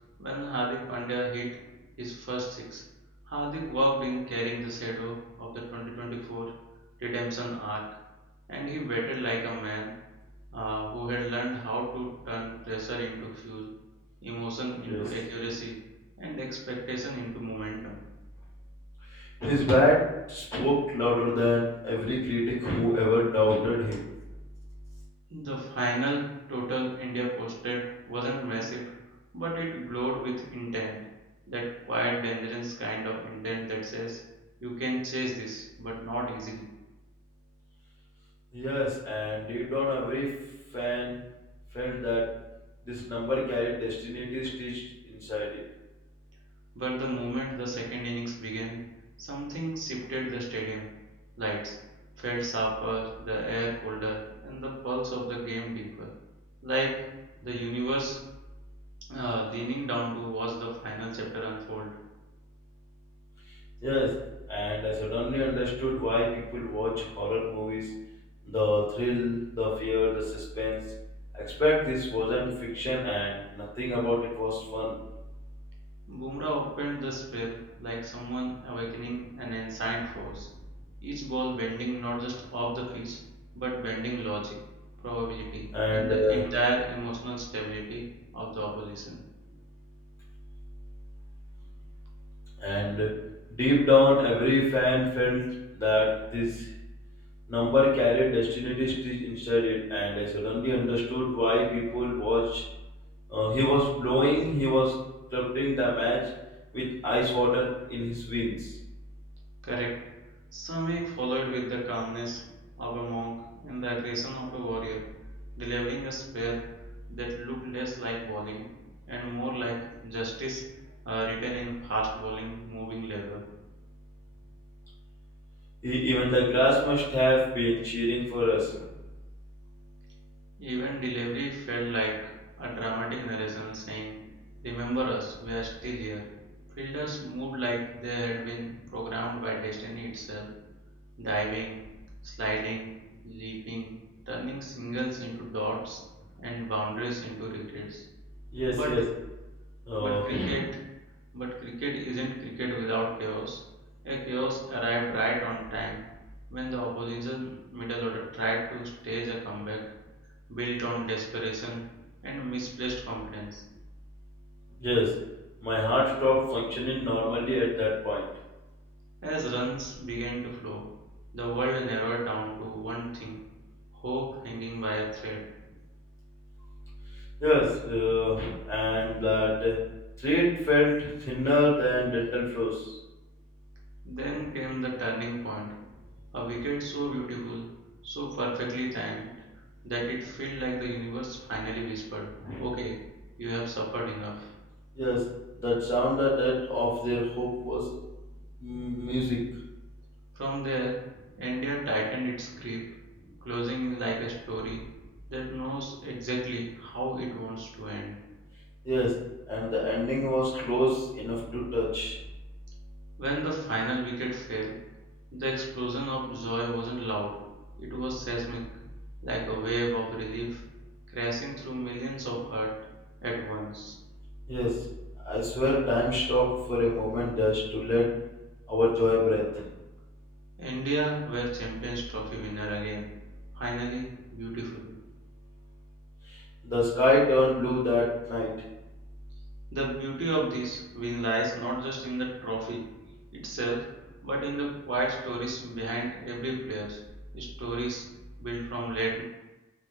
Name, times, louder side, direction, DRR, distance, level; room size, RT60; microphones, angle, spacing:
voice 1, 0.2-1.5 2.0-2.8 3.3-6.5 7.0-7.9 8.5-9.9 10.5-13.7 14.2-15.8 16.2-18.0 25.3-28.9 29.3-31.1 31.5-34.2 34.6-36.7 46.7-48.8 49.2-50.9 51.4-51.8 52.2-56.1 56.6-57.1 57.4-58.2 59.1-61.9 76.1-80.5 81.0-83.2 83.5-84.6 85.0-88.0 88.3-89.2 109.6-110.1 110.5-112.4 112.8-115.1 115.6-116.7 117.1-118.7 119.1-120.6 121.0-123.5 130.6-134.2 134.6-136.3 136.8-140.5 141.2-141.8 142.2-143.0 143.2-143.9 144.3-146.0 146.4-148.1 148.7-148.9 150.0-150.8 151.3-153.6 154.0-156.0 156.5-159.9 160.5-161.8 162.2-163.6 169.2-170.9 171.3-173.4 174.0-175.4 184.0-185.8 186.3-187.7 188.0-189.3 189.8-192.3 192.6-193.0 193.4-194.5 200.3-201.0 201.4-202.8 203.4-204.8 205.3-208.2 213.2-214.8 215.3-217.4 217.8-218.6 219.2-220.6 221.1-222.7 223.2-224.0 230.6-233.1 233.5-234.9 239.7-242.9 243.3-243.9 244.2-247.0 247.3-248.1 248.4-249.2, right 1 dB, 65° right, -2 dB, 0.6 m, -33 dB
voice 2, 19.4-20.0 20.3-24.0 38.5-40.3 40.7-41.2 41.7-42.2 42.9-44.8 45.1-45.4 63.8-64.1 64.5-66.9 67.2-67.8 68.5-70.8 71.3-72.5 72.7-74.9 85.7-86.4 92.6-93.1 93.6-95.4 95.8-96.1 96.3-96.5 97.5-102.6 103.3-104.9 105.3-106.2 106.7-108.5 125.8-128.7 148.5-149.0 149.9-150.6 164.8-165.1 165.6-168.2 177.4-179.7 180.2-182.7 192.4-192.6 195.0-195.2 195.6-197.8 198.6-199.4 208.9-209.1 209.5-212.1 224.5-224.7 225.3-228.1 228.7-229.4 236.7-238.5, left 1 dB, 15° left, -8 dB, 0.8 m, -26 dB
2.1 x 2.0 x 3.0 m, 1.0 s
head